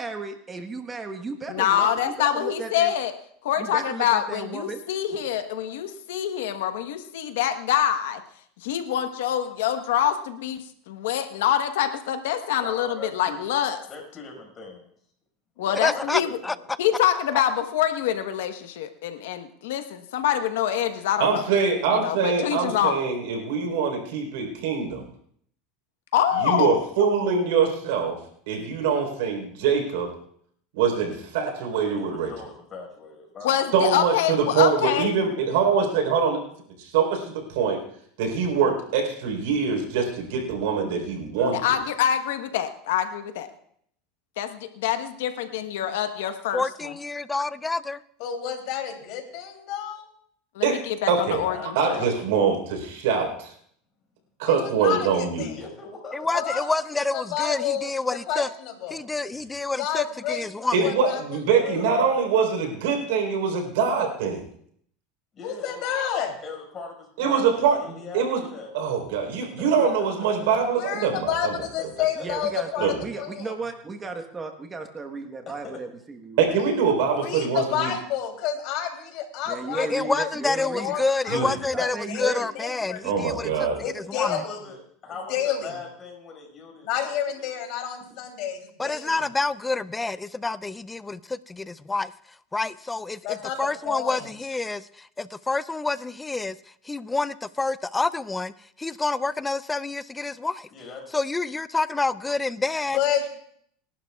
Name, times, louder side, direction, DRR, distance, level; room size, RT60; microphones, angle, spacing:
voice 1, 0.0-2.9 3.6-4.8 5.1-5.2 72.2-76.5 79.5-80.9 81.4-82.5, right 3 dB, 20° right, 5 dB, 1.2 m, -35 dB
voice 2, 1.5-3.1 3.4-8.2 8.6-13.8 15.6-16.3 16.8-21.4 21.9-23.0 26.1-26.8 33.4-35.1 41.5-43.5 44.4-44.5 44.8-46.6 50.5-52.0, left 10 dB, 90° left, 8 dB, 1.1 m, -25 dB
voice 3, 12.5-14.9 15.6-16.7 31.9-34.1 41.4-41.7 51.5-52.5 55.6-56.4 65.3-68.8 69.4-69.9 71.8-72.3 75.5-75.8 84.2-87.6 100.7-101.1, left 4 dB, 30° left, 1 dB, 5.3 m, -41 dB
voice 4, 15.7-16.6 46.5-48.0 56.1-58.5 58.9-60.9 79.7-83.7 83.9-84.4 88.8-92.1 92.5-96.6 96.8-98.5 98.8-100.7 101.1-103.0, left 3 dB, 10° left, 17 dB, 0.4 m, -28 dB
voice 5, 21.2-25.0 26.4-28.2 28.5-30.1 30.7-32.3 33.7-36.4 36.8-37.8 38.2-41.6 50.6-50.8 51.1-51.4 51.8-53.5 54.4-55.5 60.7-64.4 67.2-68.4 68.7-71.5 72.8-73.0 76.4-77.9 81.3-81.5 83.0-83.8, right 6 dB, 80° right, 2 dB, 3.9 m, -24 dB
voice 6, 48.2-50.1 54.5-55.6 56.3-56.7 57.3-57.9 58.3-59.0 59.8-61.9 65.4-66.3 70.7-73.5 77.1-80.3 80.8-81.0 81.2-81.5 81.8-83.2 83.8-84.5 85.3-85.7 86.8-89.2 93.2-93.6 93.8-94.2 102.9-103.3, left 9 dB, 60° left, 3 dB, 3.0 m, -30 dB
28.5 x 11.5 x 2.4 m, 0.65 s
supercardioid pair, 130°, 0 cm